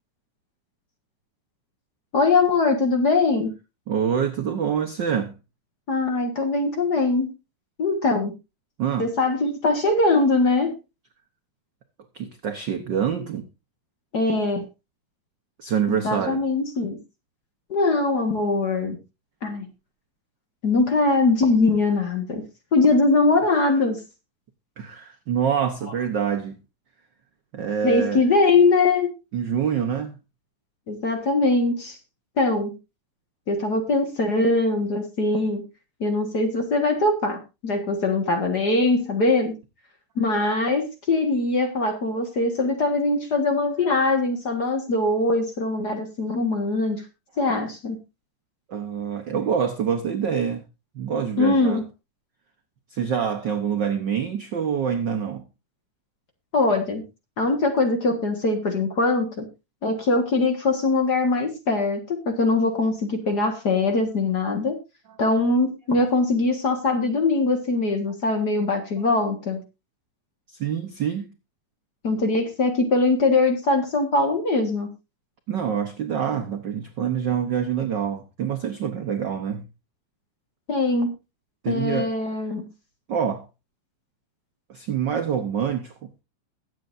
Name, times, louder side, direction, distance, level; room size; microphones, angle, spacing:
voice 1, 2.1-3.5 5.9-7.3 7.8-8.3 9.0-10.7 14.1-14.6 15.9-17.0 17.7-19.0 19.4-19.7 20.6-22.4 22.7-24.0 27.8-29.1 30.9-32.0 32.4-32.7 33.5-35.6 36.0-39.5 40.1-47.0 47.4-48.0 51.4-51.8 56.5-57.0 57.4-59.4 59.8-64.8 65.2-69.6 72.0-74.9 80.7-81.1 81.7-82.7, left 3 dB, 40° left, 1.7 m, -22 dB
voice 2, 3.9-5.3 8.8-9.1 12.1-13.5 15.6-16.4 24.8-26.6 27.5-28.2 29.3-30.1 48.7-50.6 50.9-51.8 52.9-55.4 70.5-71.3 75.5-79.6 81.6-82.1 83.1-83.5 84.7-85.9, right 7 dB, 80° right, 1.0 m, -26 dB
22.0 x 7.8 x 2.6 m
omnidirectional pair, 3.5 m